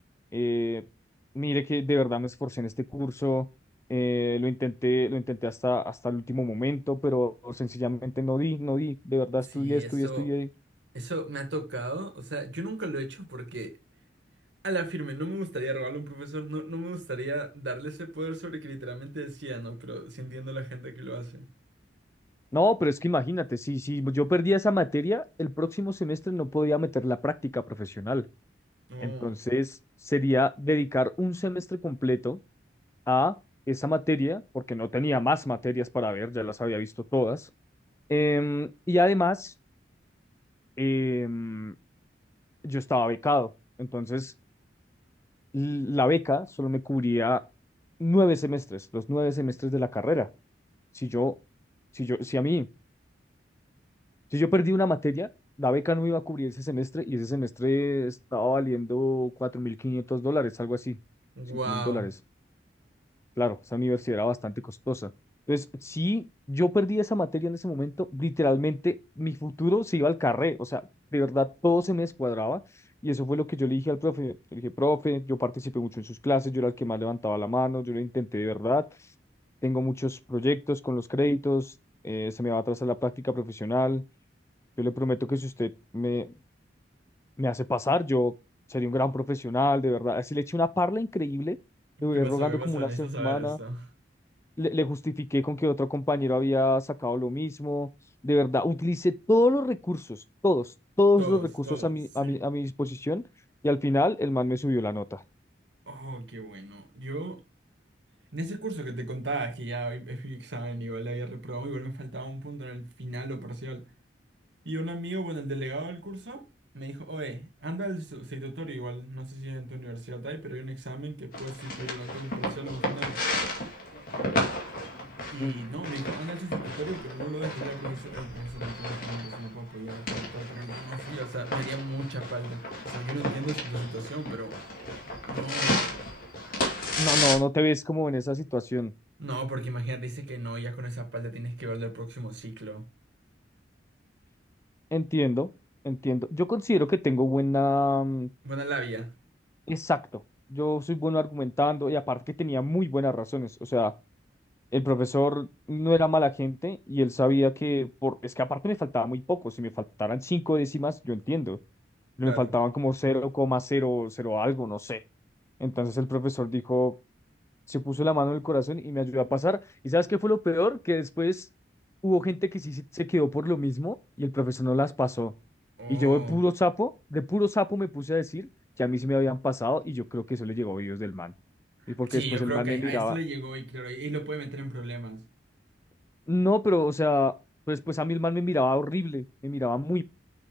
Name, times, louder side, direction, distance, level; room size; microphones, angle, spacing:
voice 1, 0.3-0.8 1.3-3.5 3.9-10.5 22.5-28.3 29.0-29.8 30.1-32.4 33.1-33.3 33.7-37.5 38.1-39.5 40.8-41.7 42.6-43.5 43.8-44.3 45.5-47.4 48.0-50.3 50.9-51.4 51.9-52.7 54.3-55.3 55.6-61.0 61.7-62.1 63.4-65.1 65.5-70.8 71.1-72.6 73.0-78.9 79.6-81.7 82.0-84.0 84.8-86.3 87.4-88.3 88.7-91.6 92.0-93.6 94.6-97.9 98.2-100.7 101.0-103.2 103.6-105.2 125.4-125.5 137.0-138.9 144.9-145.5 145.8-148.3 149.7-150.2 150.5-153.9 154.7-161.6 162.2-165.0 165.6-166.9 167.7-169.6 169.8-171.5 172.0-175.3 175.9-178.5 178.8-181.3 181.9-183.2 186.3-187.3 187.7-190.0, left 1 dB, 15° left, 0.5 m, -27 dB
voice 2, 9.5-10.2 10.9-13.7 14.6-21.5 28.9-29.3 61.4-62.1 92.0-93.9 101.2-102.4 105.9-107.4 108.3-113.9 114.7-116.4 116.7-123.2 125.3-134.5 135.2-135.9 139.2-142.9 148.4-149.1 162.2-162.5 175.8-176.4 181.9-185.2, right 2 dB, 85° right, 1.8 m, -35 dB
sound 1, 121.3-137.3, left 1 dB, 55° left, 2.2 m, -33 dB
6.5 x 6.3 x 5.4 m
head